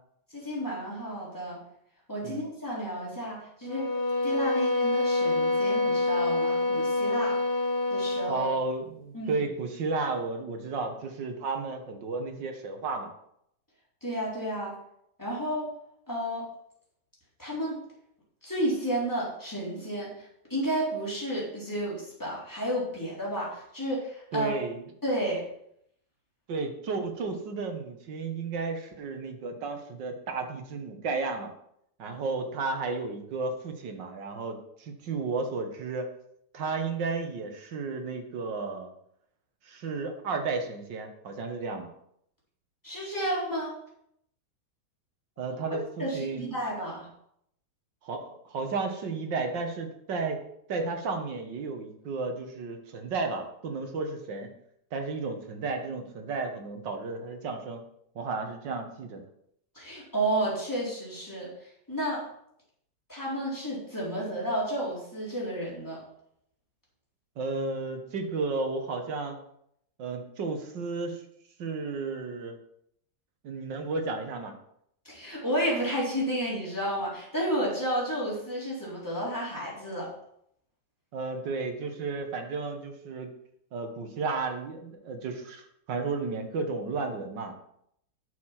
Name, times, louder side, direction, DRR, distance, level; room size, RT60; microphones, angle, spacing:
voice 1, 0.3-1.6 2.1-3.9 4.2-7.4 7.9-8.5 9.1-9.4 14.0-14.8 15.2-15.7 16.1-16.5 17.4-17.8 18.4-24.6 25.0-25.5 42.8-43.8 46.0-47.1 59.7-62.2 63.1-66.0 75.0-80.1, right 1 dB, 10° left, -6 dB, 3.8 m, -31 dB
sound 1, 3.7-8.4, left 2 dB, 30° left, 3.9 m, -26 dB
voice 2, 8.3-13.1 24.3-24.8 26.5-31.5 32.0-36.1 36.5-38.9 39.6-41.9 45.4-46.5 48.0-50.4 50.7-54.5 54.9-57.8 58.2-59.2 67.4-69.4 70.0-71.3 71.6-72.6 73.4-74.6 81.1-83.3 83.7-87.5, right 4 dB, 85° right, 5 dB, 2.0 m, -33 dB
9.3 x 6.7 x 5.9 m, 0.73 s
omnidirectional pair, 1.9 m